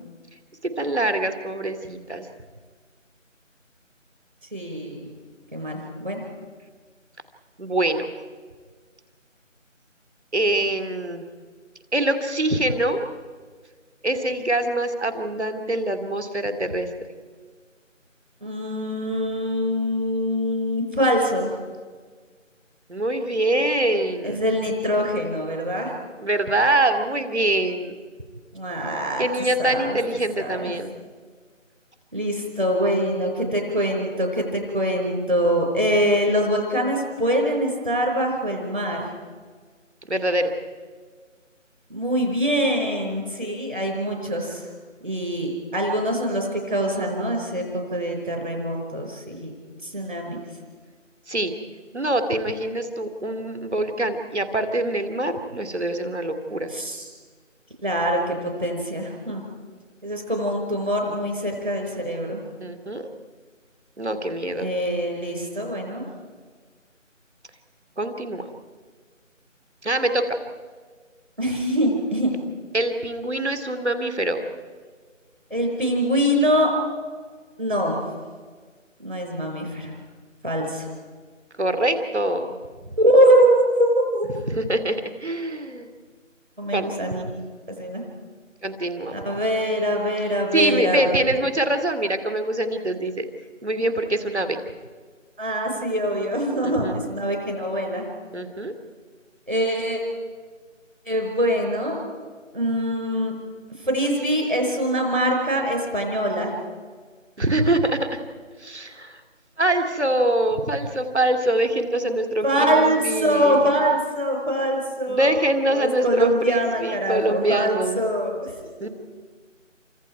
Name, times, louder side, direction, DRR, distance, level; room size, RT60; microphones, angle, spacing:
voice 1, 0.6-2.3 7.6-8.1 10.3-11.3 11.9-13.0 14.0-16.9 22.9-24.4 26.2-27.9 29.2-30.9 40.1-40.5 51.3-51.5 51.9-56.7 62.6-63.1 64.0-64.7 68.0-68.5 69.8-70.4 72.7-74.5 81.6-82.5 82.9-83.0 84.5-85.9 86.7-86.9 88.6-89.1 90.5-93.3 93.6-94.6 96.6-97.0 98.3-98.7 107.4-108.2 108.6-109.2 109.6-113.7 115.1-118.0 118.8-118.9, right 1 dB, 60° right, 8 dB, 2.8 m, -24 dB
voice 2, 4.5-5.1 5.5-6.2 18.4-21.5 24.2-25.9 28.5-29.3 29.6-30.0 30.4-30.7 32.1-39.1 41.9-44.6 45.0-49.5 49.8-50.4 56.7-57.1 57.8-59.4 60.0-62.4 64.5-66.0 71.4-72.3 75.5-76.7 77.6-78.0 79.0-79.9 80.4-80.9 83.0-84.3 86.6-87.2 87.8-88.1 89.1-91.1 95.4-98.1 99.5-100.0 101.1-102.0 102.5-103.3 103.8-106.6 112.4-115.3 115.7-118.5, equal, 40° right, 1 dB, 5.5 m, -23 dB
29.0 x 25.0 x 4.7 m, 1.5 s
figure-of-eight pair, 180°, 39 cm